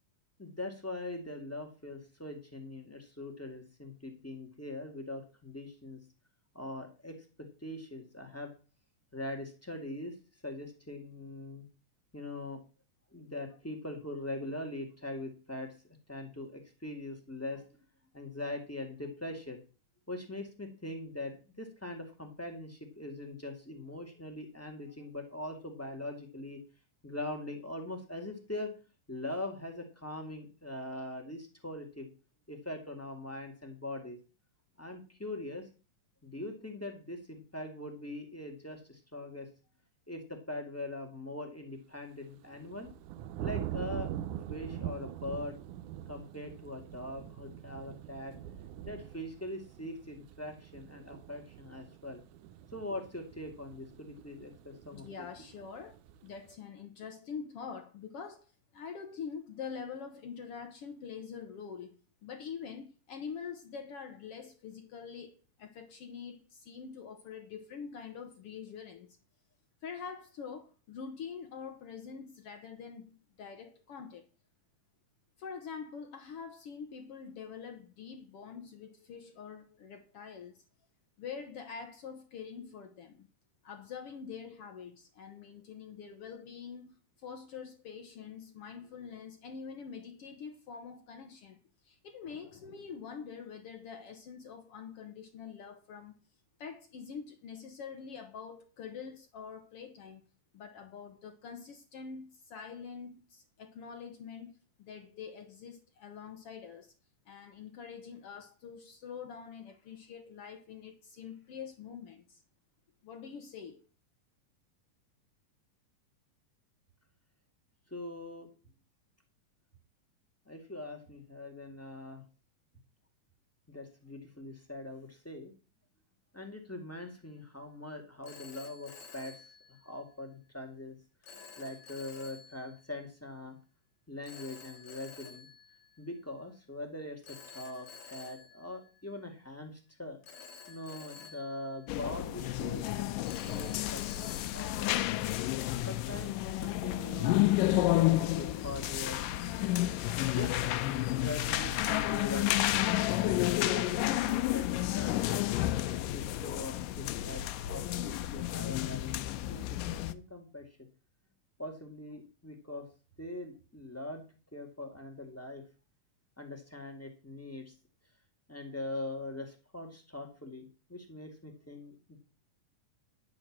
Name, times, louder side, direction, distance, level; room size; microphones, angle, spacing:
voice 1, 0.4-6.0 6.5-8.5 9.1-10.1 10.4-11.6 12.1-12.6 13.1-15.7 16.1-17.6 18.1-19.6 20.1-26.6 27.0-28.7 29.1-32.1 32.5-34.2 34.8-35.7 36.2-39.5 40.1-42.9 43.4-44.1 44.5-45.6 46.1-48.4 48.8-52.2 52.7-55.1 117.9-118.5 120.4-122.2 123.7-125.5 126.3-129.4 129.8-130.9 131.3-133.6 134.1-135.5 136.0-140.2 140.7-144.9 145.9-149.2 150.3-150.5 151.2-155.4 155.7-159.1 159.5-160.7 161.6-162.8 163.2-164.2 164.5-165.6 166.4-167.7 168.5-172.2, left 1 dB, 10° left, 1.0 m, -42 dB
sound 1, 42.3-56.5, right 11 dB, 75° right, 2.1 m, -43 dB
voice 2, 54.9-69.2 69.8-74.3 75.4-80.6 81.2-83.3 83.6-96.2 96.6-100.2 100.5-106.9 107.3-112.4 113.0-113.8, left 6 dB, 70° left, 1.4 m, -45 dB
Telephone, 127.2-127.3 128.2-130.2 131.2-133.0 134.2-136.4 137.2-139.6 140.2-142.6 143.2-145.4, left 5 dB, 50° left, 2.1 m, -52 dB
sound 2, 141.9-160.1, left 16 dB, 85° left, 2.3 m, -30 dB
10.5 x 6.5 x 7.3 m
omnidirectional pair, 3.8 m